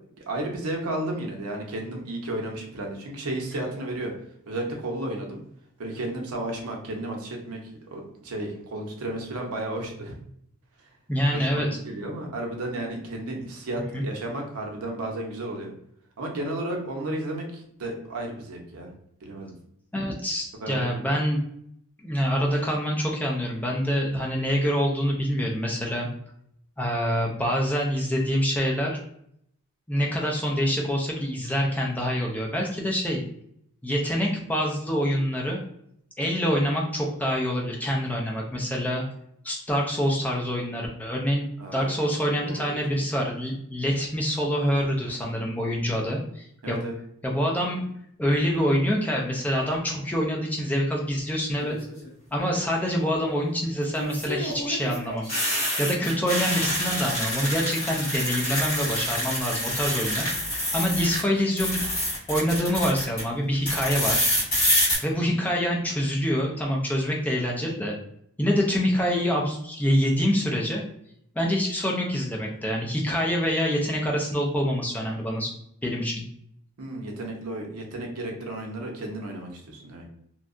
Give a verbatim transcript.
Ayrı bir zevk aldım yine de. Yani kendim iyi ki oynamışım falan diye. Çünkü şey hissiyatını veriyor. Özellikle kolla oynadım. Böyle kendim savaşmak, kendim ateş etmek, o şey kolun titremesi falan bayağı hoştu. Yani Hoşuma evet. geliyor ama harbiden yani kendi Hı hissiyat hı. yaşamak harbiden bazen güzel oluyor. Ama genel olarak onları izlemek de ayrı bir zevk ya. Bilemezdim. Evet. Ben Ya beğendim. ben ya arada kalmanı çok iyi anlıyorum. Ben de hani neye göre olduğunu bilmiyorum. Mesela eee, bazen izlediğim şeyler ne kadar son değişik olsa bile izlerken daha iyi oluyor. Belki de şey yetenek bazlı oyunları elle oynamak çok daha iyi olabilir. Kendin oynamak. Mesela Dark Souls tarzı oyunları. Örneğin Dark Aa, Souls oynayan bir tane olabilir. birisi var. L- Let Me Solo Her'dü sanırım oyuncu adı. Ya, Evet, evet. ya bu adam öyle bir oynuyor ki abi, mesela adam çok iyi oynadığı için zevk alıp izliyorsun, evet. Ama sadece bu adam oyun için izlesen mesela hiçbir şey anlamam. Ya da kötü oynayan birisinden de anlamam. Onu gerçekten deneyimlemem ve başarmam lazım o tarz oyunlar. Ama Disco Elysium oynadığımı varsayalım abi. Bir hikaye var. Ve bu hikaye yani çözülüyor. Tamam, çözmek de eğlenceli de. Yine de tüm hikayeyi abs- ye- yediğim sürece bence hiçbir sorun yok izlemekte. Yani hikaye veya yetenek arasında olup olmaması önemli bana, benim için. Hmm, yetenekli oy- yetenek gerektiren oyunları kendin oynamak istiyorsun demek.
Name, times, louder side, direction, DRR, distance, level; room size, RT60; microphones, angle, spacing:
voice 1, 0.3-4.1 4.5-5.4 5.8-7.6 7.9-10.2 11.3-15.7 16.2-18.9 19.2-19.5 20.6-21.1 41.6-42.0 42.4-42.6 42.9-43.0 46.6-46.9 65.3-65.4 76.8-80.1, right 1 dB, 80° right, 1 dB, 0.7 m, -33 dB
voice 2, 11.1-11.7 13.9-14.0 19.9-21.4 22.0-26.1 26.8-29.0 29.9-33.2 33.8-35.6 36.2-39.0 39.4-41.5 41.7-46.8 47.2-47.8 48.2-51.8 52.3-55.3 55.8-60.3 60.7-61.8 62.3-64.3 65.0-68.0 68.4-70.8 71.4-75.5 75.8-76.2, equal, 5° left, -1 dB, 0.3 m, -26 dB
sound 1, 51.6-52.1 53.9-61.2 61.5-63.2 63.7-65.0, equal, 35° left, 1.2 m, -27 dB
2.7 x 2.2 x 2.4 m, 0.70 s
head